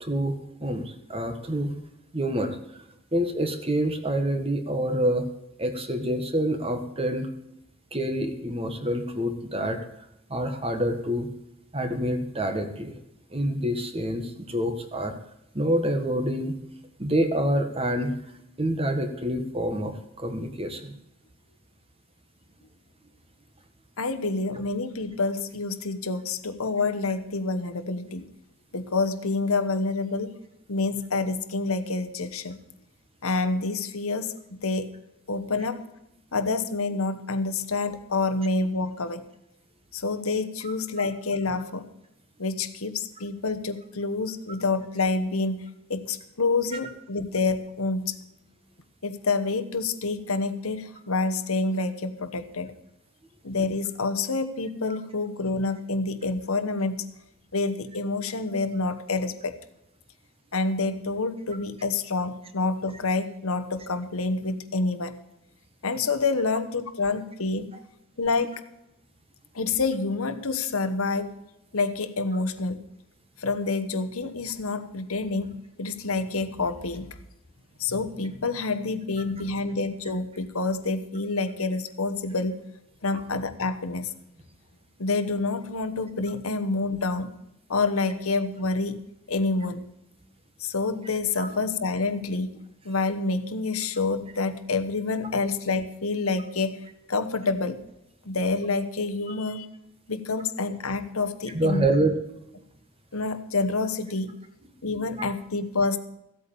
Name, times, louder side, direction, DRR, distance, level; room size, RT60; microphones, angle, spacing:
voice 1, 0.0-1.7 2.1-2.6 3.1-5.3 5.6-7.3 7.9-9.8 10.3-11.3 11.7-13.0 13.3-15.1 15.5-16.5 17.0-18.2 18.6-20.9 40.6-40.7 91.4-91.5 101.5-102.1, right 1 dB, 25° right, 7 dB, 1.4 m, -27 dB
voice 2, 24.0-28.3 28.7-30.4 30.7-32.6 33.2-34.9 35.3-35.8 36.3-39.2 39.9-41.9 42.4-48.2 49.0-52.7 53.4-57.1 57.5-59.5 60.5-65.2 65.8-67.7 68.2-68.6 69.5-71.3 71.7-72.8 73.4-77.1 77.8-82.6 83.0-84.1 85.0-87.3 87.7-89.0 89.3-89.9 90.6-97.8 98.2-99.7 100.1-101.9 103.1-104.4 104.8-106.0, left 3 dB, 80° left, 10 dB, 1.1 m, -28 dB
15.5 x 8.5 x 6.9 m, 0.83 s
head